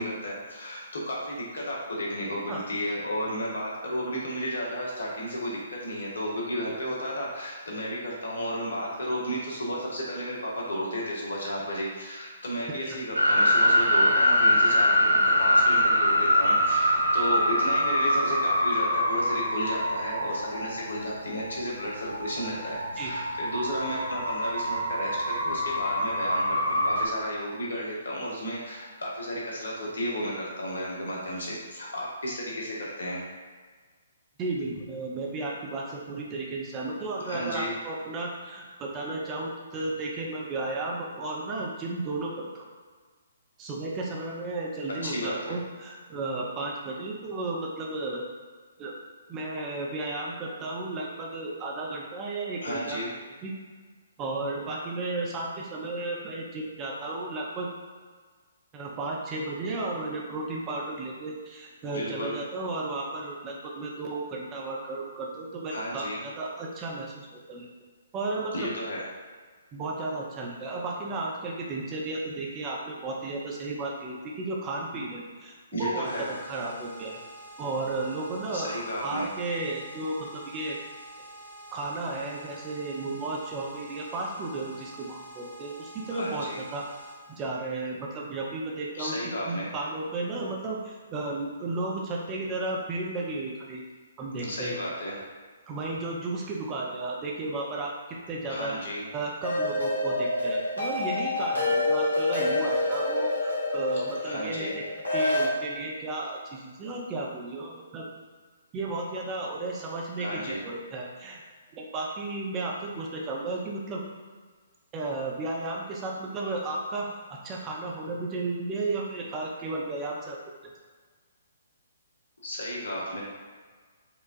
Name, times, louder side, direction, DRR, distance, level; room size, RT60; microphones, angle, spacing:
voice 1, 0.0-33.2 37.2-37.7 45.0-45.6 52.6-53.1 61.9-62.4 65.7-66.2 68.5-69.0 75.7-76.3 78.5-79.2 86.1-86.6 89.0-89.7 94.4-95.2 98.4-99.1 104.2-104.8 110.2-110.6 122.4-123.2, equal, 65° left, -4 dB, 1.0 m, -33 dB
sound 1, 13.2-27.1, equal, 90° right, 0.4 m, -24 dB
voice 2, 34.4-42.7 43.6-48.2 48.8-48.9 49.3-53.0 53.4-53.5 54.2-57.7 58.7-67.7 68.1-68.7 69.7-77.2 77.6-80.8 81.7-86.8 87.3-89.2 89.4-93.8 94.2-94.8 95.7-98.8 99.1-104.8 105.1-108.1 108.7-111.4 111.7-114.0 114.9-120.4, right 2 dB, 20° right, -2 dB, 0.6 m, -33 dB
sound 2, 76.0-87.4, right 1 dB, 65° right, 1.1 m, -47 dB
sound 3, 99.4-105.4, left 2 dB, 85° left, 1.0 m, -27 dB
4.8 x 2.3 x 2.5 m, 1.5 s
figure-of-eight pair, 130°, 0 cm